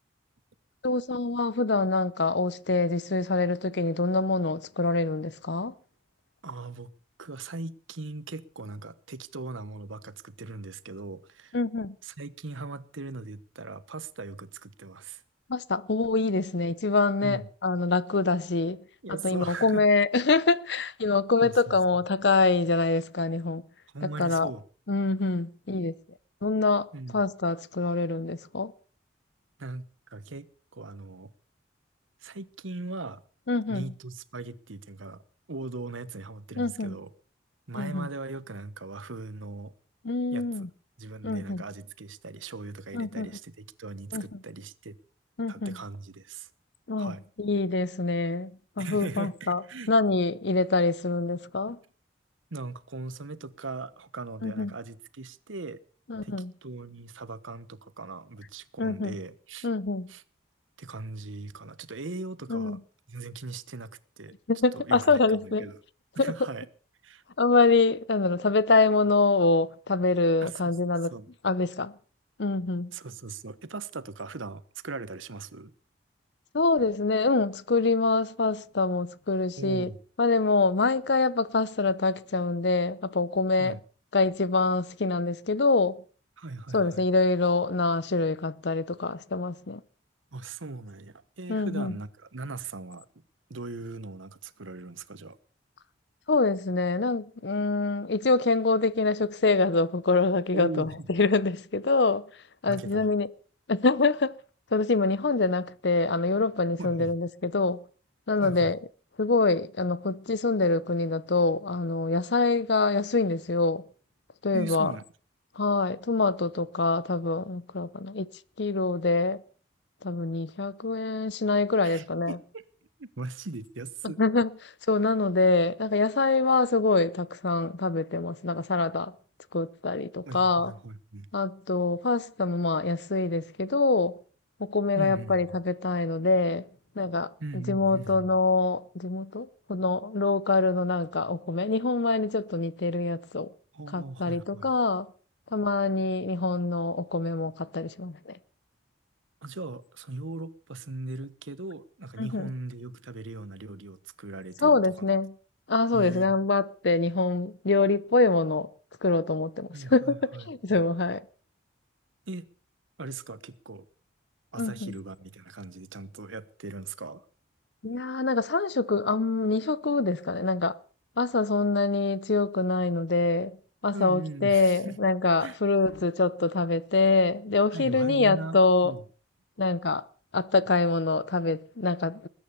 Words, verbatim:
伊藤さんは普段なんかお家で自炊されるときにどんなものを作られるんですか？ああ、僕は最近結構なんか適当なものばっか作ってるんですけど、うんうん。最近ハマってるので言ったらパスタよく作ってます。パスタ。おお、いいですね。一番ね、うん。あの、楽だし、いや、そう。あと今お米今お米そうとかもそうそう。高いじゃないですか、日本。ほんまだから、にそうんうん、いいですね。どんなう。うん。パスタ作られるんですか？なんか結構あの、最近はうんうん。ミートスパゲッティっていうか王道のやつにハマってるんですうんうん。けど、前までうんはよくなんか和風のうん。うーん。やつ、自分でなんかうんうん。味付けしたり醤油とか入れたりしうんうん。て適当に作ったうんうん。りしてたってうん感じです。うん。あ、はい。いいですね。和風パスタ。何入れたりするんですか？なんかコンソメとか他のでなんかうんうん。味付けして適うんうん。当にサバ缶とかかなぶち込んうんうん。でっうんうん。て感じかな。ちょっと栄養とかはうん。全然気にしてなくてちょっとあ、そう良くないなんですね。かもだけど。はい。あんまり、なんだろう、食べたいものを食べあ、るそう感じなの、そうそう。あ、ですか？うんうん。そうそうそう。え、パスタとか普段作られたりします？そうですね。うん、作ります。パスタも作るおし。おまあでも、毎回やっぱパスタだと飽きちゃうんで、やっぱおー。はい。米が一番好きなんですけど、はいはいそうですね。いはい。ろいろな種類買ったりとかしてますね。あ、そうなんや。えー普うんうん。段なんか、ナナさんはどういうのをなんか作られるんですか、じゃあ。そうですね。なん、うーん、一応健康的な食生活を心がけおようとはしてお。いるんですけど、あ、負けたな。ちなみに、私今日本じゃなくて、あの、ヨーロッパに住んでるんではいはい。すけど、なはいはい。ので、すごい、あの、こっち住んでる国だと、あの、野菜が安いんですよ。例ええー、そうなんば、や。はい、トマトとか多分、いくらかな？ いち キロで多分にひゃくえんしないくらいですかね。マジで安っ。そう、なので、なんか野菜はすごいたくさん食べてます。なんかサラダ作ったりとはいはいはいか、はい。あと、パスタもまあ安いですけど、お米がやっぱりうん食べたいので、なんかうんうん。うんうん地元うんの、地元このローカルのなんかお米、日本米にちょっと似てるやつをうん。買っああ、はいはい。たりとか、たまに日本のお米も買ったりしますね。あ、じゃあ、そのヨーロッパ住んでるけど、なんか日うんうん。本でよく食べるような料理を作られてそうるとかなんですね。あ、そうです。ええ。頑張って日本料理っぽいものを作ろうと思ってます。はいはいはいはい。そう、はい。え、あれですか、結構、朝うんうん。昼晩みたいな感じでちゃんとやってるんですか？いやー、なんかさん食、あん、に食ですかね。なんか、朝そんなに強くないので、うん朝起きうん。て、なんかフルーツちょっと食べて、で、おはい、昼にやっ悪いな。うん。と、なんか、あったかいものを食べ、なんか、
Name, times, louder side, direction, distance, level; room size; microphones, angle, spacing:
voice 1, 0.8-5.7 11.5-12.0 15.5-18.8 19.1-23.6 24.2-24.5 24.9-25.9 26.4-26.9 27.1-28.7 33.5-33.9 36.6-37.0 37.7-38.1 40.0-40.7 41.2-41.6 42.9-43.3 44.1-44.2 45.4-45.8 46.9-48.5 48.8-49.6 49.9-51.8 54.4-54.7 56.1-56.5 58.8-59.2 59.6-60.1 62.5-62.8 64.5-65.7 66.2-66.3 67.4-71.1 71.4-71.9 72.4-72.9 76.5-79.9 80.2-83.8 84.1-86.0 86.7-89.8 91.5-91.9 96.3-102.2 102.6-103.3 103.7-104.3 104.7-107.8 108.3-108.8 109.2-113.8 114.4-114.9 115.6-118.3 118.6-119.4 120.0-122.4 124.2-124.5 124.9-129.1 129.5-130.7 131.3-134.1 134.6-136.7 137.0-143.5 143.9-145.1 145.5-148.3 152.2-152.5 154.6-155.3 155.7-158.7 159.0-161.2 164.6-165.0 167.8-170.7 171.2-173.6 173.8-178.9 179.6-180.0 180.3-182.3, left 3 dB, 60° left, 0.8 m, -25 dB
voice 2, 6.4-6.9 7.2-11.5 12.0-15.2 17.2-17.5 19.0-19.8 21.4-21.8 23.9-24.6 26.9-27.2 29.6-30.5 30.7-31.3 32.2-33.2 33.7-35.2 35.5-37.1 37.7-39.7 40.3-40.7 41.0-45.0 45.5-46.5 47.0-47.2 48.8-49.9 52.5-55.8 56.2-59.7 60.1-60.2 60.8-62.8 63.1-63.9 64.2-64.3 64.7-65.8 66.1-66.6 67.0-67.2 70.4-70.8 71.1-71.3 72.9-75.7 79.6-80.0 83.6-83.8 86.4-87.0 90.3-93.1 93.5-95.4 100.5-101.1 102.7-103.1 106.8-107.1 108.4-108.7 114.5-115.0 121.8-122.6 123.0-124.2 130.3-131.3 135.0-135.4 137.4-138.3 143.7-144.7 149.4-155.2 155.9-156.3 159.7-160.8 162.3-162.5 163.0-163.8 164.5-167.2 173.9-175.0 175.4-175.6 177.7-178.6 178.8-179.0, right 3 dB, 90° right, 1.2 m, -39 dB
20.5 x 9.4 x 7.0 m
head